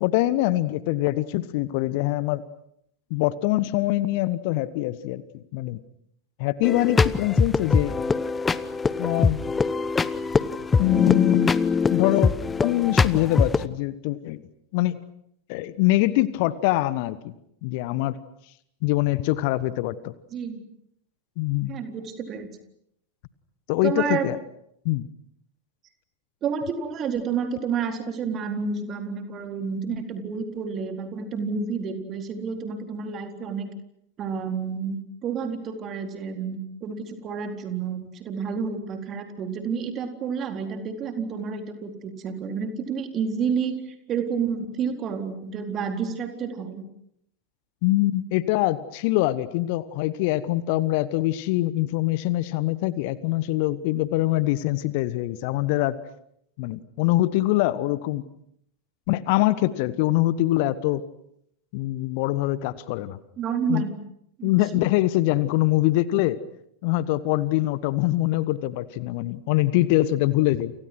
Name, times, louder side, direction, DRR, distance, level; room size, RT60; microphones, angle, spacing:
voice 1, 0.0-2.4 3.1-5.2 5.5-5.8 6.4-8.0 9.0-9.4 10.8-11.6 11.9-12.3 12.6-14.4 14.7-14.9 15.5-17.3 17.6-18.2 18.8-20.1 21.4-21.8 23.7-24.4 24.8-25.1 47.8-56.0 56.6-58.2 59.1-61.0 61.7-63.2 63.7-63.8 64.4-66.4 66.8-70.7, left 16 dB, 45° left, 17 dB, 1.3 m, -24 dB
sound 1, 6.6-13.6, left 4 dB, 15° left, 1.1 m, -23 dB
voice 2, 20.3-20.6 21.7-22.5 23.8-24.3 26.4-33.7 34.2-46.8 63.4-64.0 64.4-64.5, right 6 dB, 30° right, 6 dB, 4.2 m, -30 dB
30.0 x 28.5 x 6.3 m, 0.73 s
figure-of-eight pair, 90°, 0 cm